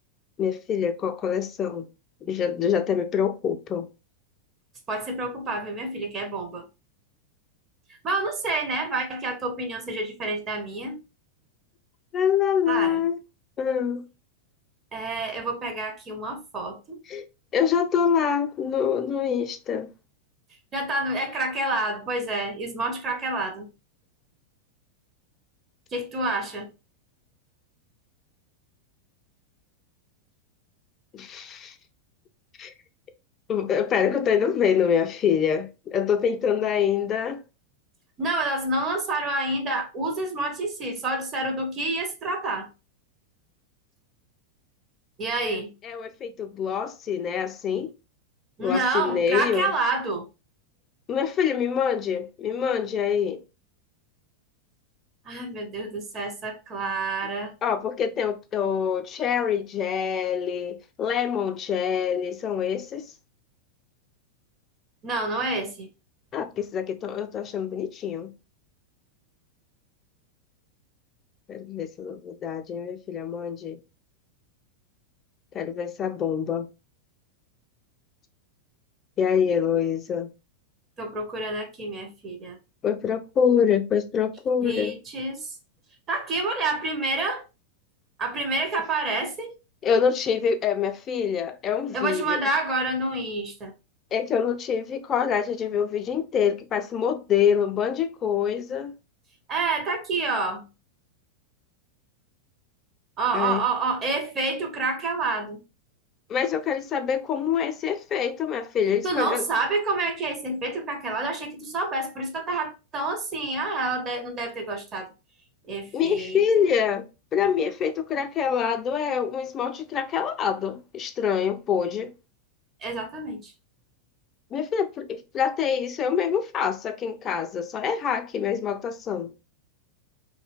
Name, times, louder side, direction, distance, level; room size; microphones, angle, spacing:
voice 1, 0.4-1.9 2.2-3.9 12.1-13.2 13.6-14.1 17.1-17.2 17.5-19.9 31.1-31.8 32.6-32.7 33.5-37.4 45.5-45.6 45.8-47.9 48.6-49.7 51.1-53.4 57.6-63.1 66.3-68.3 71.5-73.8 75.5-76.7 79.2-80.3 82.8-84.9 89.8-92.4 94.1-98.9 103.3-103.6 106.3-109.4 115.9-117.0 117.3-122.1 124.5-129.3, left 7 dB, 30° left, 0.4 m, -25 dB
voice 2, 4.9-6.6 8.0-11.0 12.7-13.0 14.9-17.0 20.7-23.7 25.9-26.7 38.2-42.7 45.2-45.7 48.6-50.3 55.3-57.5 65.0-65.9 81.0-82.6 84.6-85.5 86.1-87.4 88.2-89.6 91.9-93.7 99.5-100.6 103.2-105.6 109.0-115.1 115.7-116.7 122.8-123.5, right 2 dB, 25° right, 0.6 m, -28 dB
2.7 x 2.0 x 2.4 m
figure-of-eight pair, 90°, 0 cm